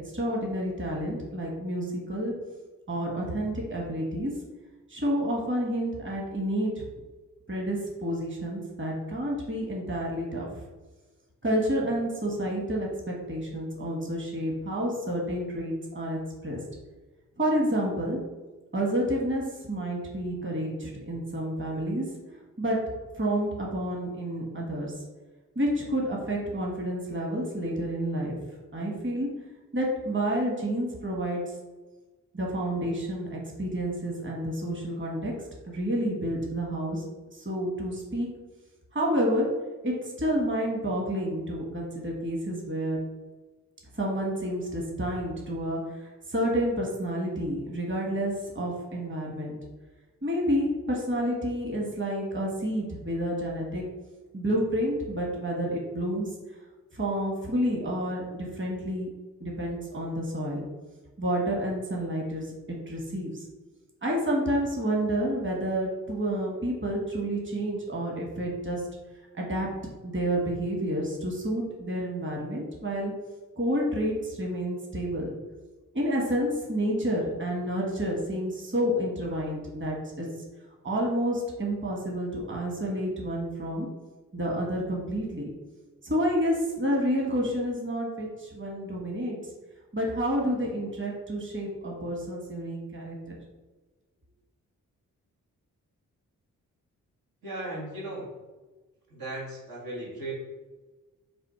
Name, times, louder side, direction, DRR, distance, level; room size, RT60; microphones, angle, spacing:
voice 1, 0.1-2.3 2.9-4.3 4.9-6.8 7.5-10.5 11.4-16.6 17.4-18.2 18.7-22.1 22.6-22.8 23.2-24.9 25.5-28.4 28.7-29.3 29.7-31.5 32.3-35.3 35.6-37.0 37.3-38.3 38.9-39.5 39.8-43.0 43.9-49.6 50.2-53.9 54.3-56.3 56.9-59.1 59.4-60.6 61.2-62.4 62.9-63.3 64.0-68.8 69.3-69.7 70.0-73.1 73.6-75.3 75.9-80.3 80.8-83.9 84.3-85.5 86.0-89.4 89.9-93.4, equal, 35° right, -2 dB, 1.4 m, -29 dB
voice 2, 97.4-98.3 99.1-100.3, right 2 dB, 80° right, -4 dB, 1.4 m, -36 dB
4.2 x 2.6 x 4.3 m, 1.2 s
supercardioid pair, 45°, 35 cm